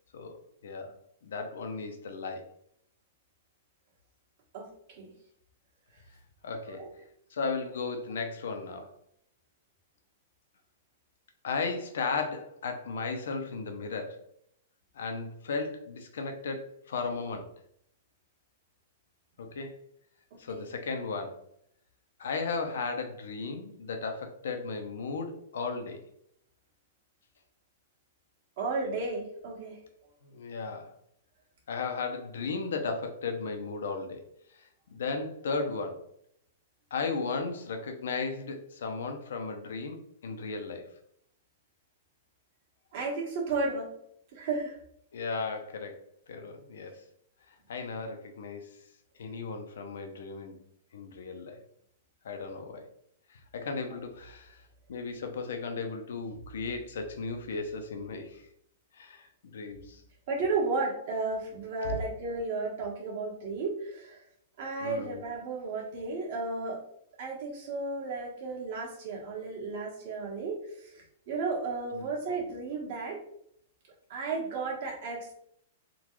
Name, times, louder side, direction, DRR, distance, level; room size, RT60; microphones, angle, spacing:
voice 1, 0.1-0.9 1.2-2.5 6.4-6.9 7.3-8.9 11.4-14.2 14.9-17.5 19.4-19.8 20.4-21.4 22.2-26.0 30.2-30.9 31.7-34.3 34.6-36.0 36.9-40.9 45.1-46.0 46.3-47.0 47.7-48.8 49.2-50.6 50.9-51.6 52.2-52.8 53.3-54.6 54.9-58.4 58.9-60.0 61.8-62.0 64.8-65.2 71.9-72.1, left 4 dB, 80° left, 6 dB, 0.7 m, -35 dB
voice 2, 20.3-20.7 28.6-29.8 42.9-43.9 44.3-44.8 53.9-54.0 60.3-64.2 64.6-66.8 67.2-73.2 74.1-75.3, right 3 dB, 50° right, -2 dB, 1.3 m, -33 dB
3.7 x 2.4 x 3.1 m, 0.70 s
hypercardioid pair, 160°, 0 cm